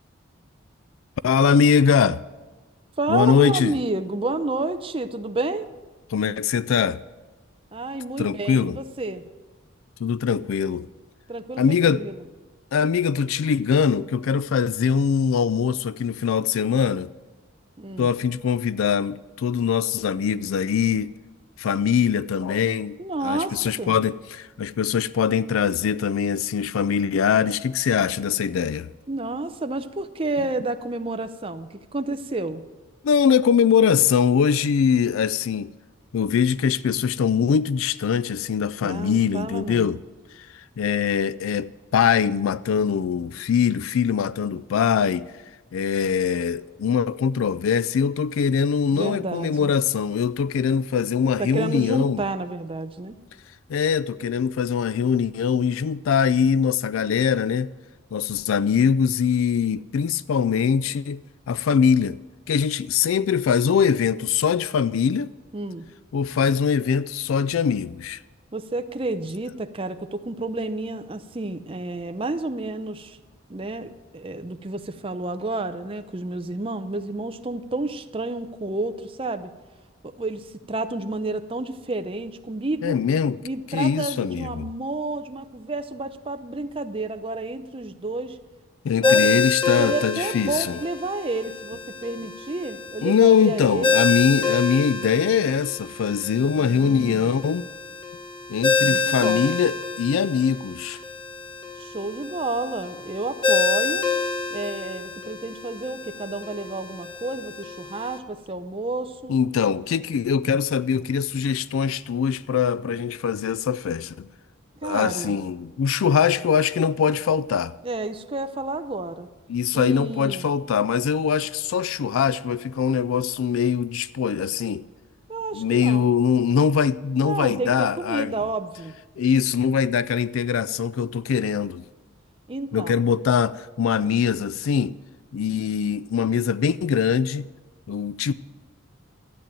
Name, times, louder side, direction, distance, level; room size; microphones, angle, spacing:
voice 1, 1.2-2.2 3.1-3.7 6.1-7.0 8.2-8.8 10.0-10.9 11.6-12.0 12.7-17.1 18.0-21.1 21.6-28.9 33.0-35.7 36.1-40.0 40.4-45.3 45.7-52.2 53.7-57.7 58.1-61.2 61.5-62.2 62.5-65.3 66.1-68.2 82.8-83.4 83.7-84.7 88.8-90.8 93.0-97.7 98.5-101.0 109.3-114.3 114.8-117.7 119.5-124.8 125.5-128.3 129.2-131.8 132.7-135.0 135.3-137.5 137.9-138.3, left 7 dB, 85° left, 0.3 m, -22 dB
voice 2, 3.0-5.7 7.7-9.2 11.3-12.2 17.8-18.1 23.0-24.0 29.1-32.6 38.8-39.9 48.9-49.7 51.4-53.2 65.5-65.9 68.5-73.2 73.5-79.5 80.0-83.0 83.4-88.4 89.0-89.3 89.8-94.0 96.6-97.4 98.8-99.5 101.8-104.1 104.5-109.4 114.8-115.4 117.8-119.3 119.7-120.5 125.3-126.1 127.2-128.9 132.5-132.9, right 2 dB, 25° right, 0.6 m, -30 dB
Ringtone, 89.0-108.2, left 4 dB, 25° left, 1.2 m, -27 dB
13.0 x 9.2 x 7.5 m
head